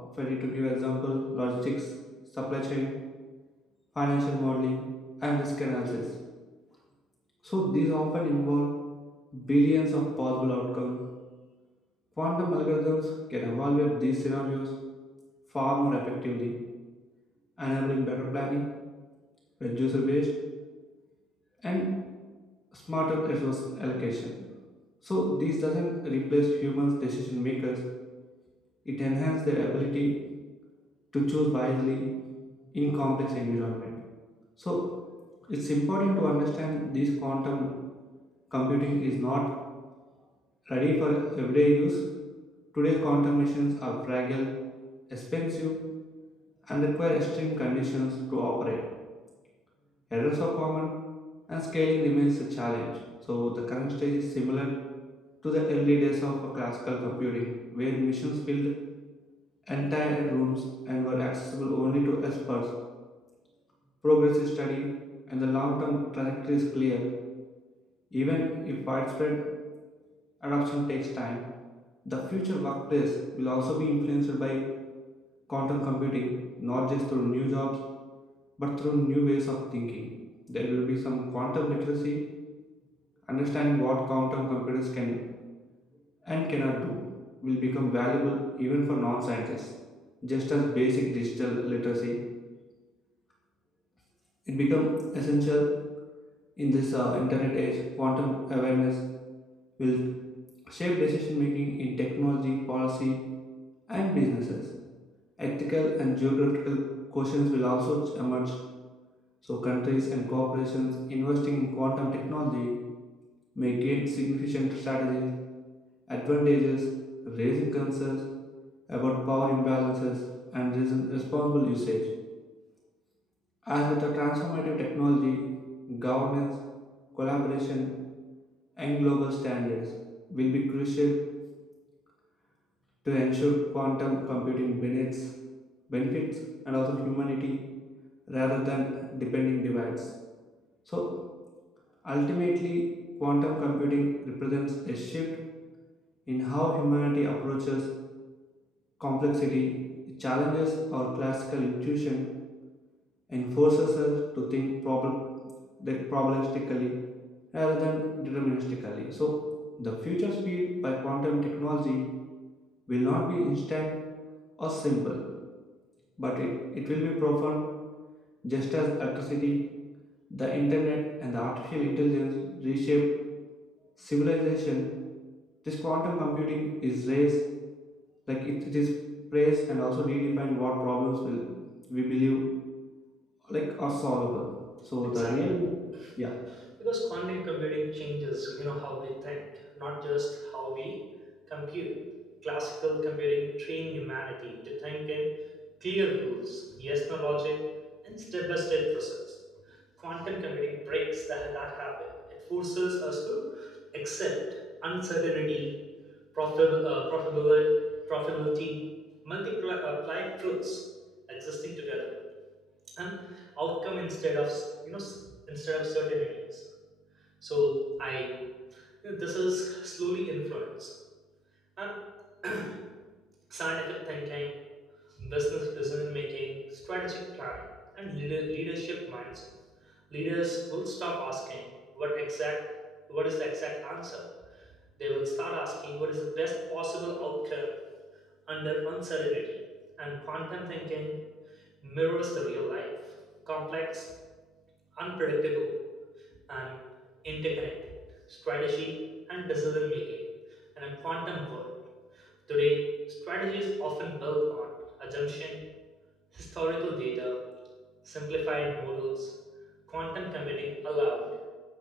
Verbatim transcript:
For you to give example, logistics, supply chain, financial modeling, and risk analysis. So these often involve billions of possible outcomes. Quantum algorithms can evaluate these scenarios far more effectively, enabling better planning, reduce waste, and smarter resource allocation. So this doesn't replace humans decision makers, it enhances their ability to choose wisely in complex environment. So it's important to understand this quantum computing is not ready for everyday use. Today's quantum machines are fragile, expensive, and require extreme conditions to operate. Errors are common and scaling remains a challenge. So the current stage is similar to the early days of classical computing, where machines filled entire rooms and were accessible only to experts. Progress is steady and the long-term trajectory is clear. Even if widespread adoption takes time, the future workplace will also be influenced by quantum computing, not just through new jobs, but through new ways of thinking. There will be some quantum literacy, understanding what quantum computers can and cannot do will become valuable even for non-scientists. Just as basic digital literacy, it becomes essential in this uh, internet age. Quantum awareness will shape decision making in technology, policy, and businesses. Ethical and geographical questions will also emerge. So, countries and corporations investing in quantum technology may gain significant strategic advantages, raising concerns about power imbalances and reason- responsible usage. As with the transformative technology, governance, collaboration, and global standards will be crucial to ensure quantum computing benefits, benefits and also humanity rather than depending divides. So ultimately, quantum computing represents a shift in how humanity approaches complexity. It challenges our classical intuition and forces us to think problem, that probabilistically rather than deterministically. So the future speed by quantum technology will not be instant or simple, but it, it will be profound. Just as electricity, the internet, and the artificial intelligence reshaped civilization, this quantum computing is raised like it, it is praised and also redefine what problems will we believe like are solvable. So the Exactly. real yeah. Because quantum computing changes, you know, how we think, not just how we compute. Classical computing trained humanity to think in clear rules, yes no logic, and step by step process. Quantum computing breaks that, that habit. It forces us to accept uncertainty, profitab- uh, profitability, profitability, multiply truths existing together, and outcome instead of you know s- instead of certainties. So I this is slowly influence and scientific thinking, business decision making, strategic planning, and leader, leadership mindset. Leaders will stop asking what exact what is the exact answer. They will start asking what is the best possible outcome under uncertainty. And quantum thinking mirrors the real life, complex, unpredictable, and interconnected strategy and decision making in a quantum world. Today, strategy is often built on assumption, historical data, simplified models. Quantum computing allowed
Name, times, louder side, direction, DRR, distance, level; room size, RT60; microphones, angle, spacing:
voice 1, 0.2-1.9 2.3-2.9 4.0-4.9 5.2-6.1 7.4-8.7 9.3-11.0 12.2-14.7 15.5-16.5 17.6-18.6 19.6-20.3 21.6-21.9 22.7-24.3 25.0-27.8 28.9-30.1 31.1-32.1 32.7-33.9 34.6-34.8 35.5-37.7 38.5-39.5 40.7-42.0 42.7-44.5 45.1-45.8 46.7-48.8 50.1-50.9 51.5-52.9 53.3-54.7 55.4-58.7 59.7-62.7 64.0-64.9 65.3-67.1 68.1-69.4 70.4-71.4 72.1-74.6 75.5-76.3 76.6-77.8 78.6-80.1 80.5-82.2 83.3-85.2 86.2-87.0 87.4-89.7 90.2-92.2 94.5-95.7 96.6-99.0 99.8-100.0 100.7-103.2 103.9-104.7 105.4-106.8 107.1-108.6 109.4-112.7 113.6-115.3 116.1-116.9 117.3-118.2 118.9-120.2 120.5-122.1 123.6-125.4 125.9-126.6 127.1-127.9 128.8-129.9 130.3-131.2 133.0-135.3 135.9-136.4 136.6-137.6 138.3-140.1 140.9-141.2 142.0-142.9 143.2-145.3 146.3-147.9 149.0-149.7 150.2-152.3 153.3-155.2 155.8-156.9 157.5-159.4 159.8-162.0 162.9-164.0 164.6-165.2 166.2-167.6 168.4-169.6 170.3-173.1 174.0-174.9 175.6-177.4 178.3-178.9 179.3-181.6 181.9-182.4 183.4-184.5 184.8-185.8 186.2-186.3, equal, 15° left, -4 dB, 2.2 m, -28 dB
voice 2, 185.1-185.6 185.9-186.1 186.5-189.5 189.8-191.0 191.5-191.9 192.4-195.3 195.8-197.6 198.0-199.4 199.7-205.7 206.3-207.8 208.1-208.8 209.2-210.8 211.3-212.1 213.0-215.2 215.5-216.6 217.4-218.3 218.7-220.9 221.8-222.0 222.4-222.7 223.5-224.5 225.2-227.7 227.9-229.4 230.1-232.6 233.1-234.2 235.0-237.7 238.5-239.6 240.0-241.1 241.8-243.1 243.5-244.1 245.0-245.7 246.5-246.8 247.2-247.9 248.3-249.0 249.3-250.2 250.8-251.7 252.1-252.9 253.2-254.7 255.0-255.6 256.3-257.4 258.0-259.3 259.9-261.3, equal, 30° right, -4 dB, 4.9 m, -32 dB
17.0 x 12.5 x 3.0 m, 1.3 s
cardioid pair, 160°, 0 cm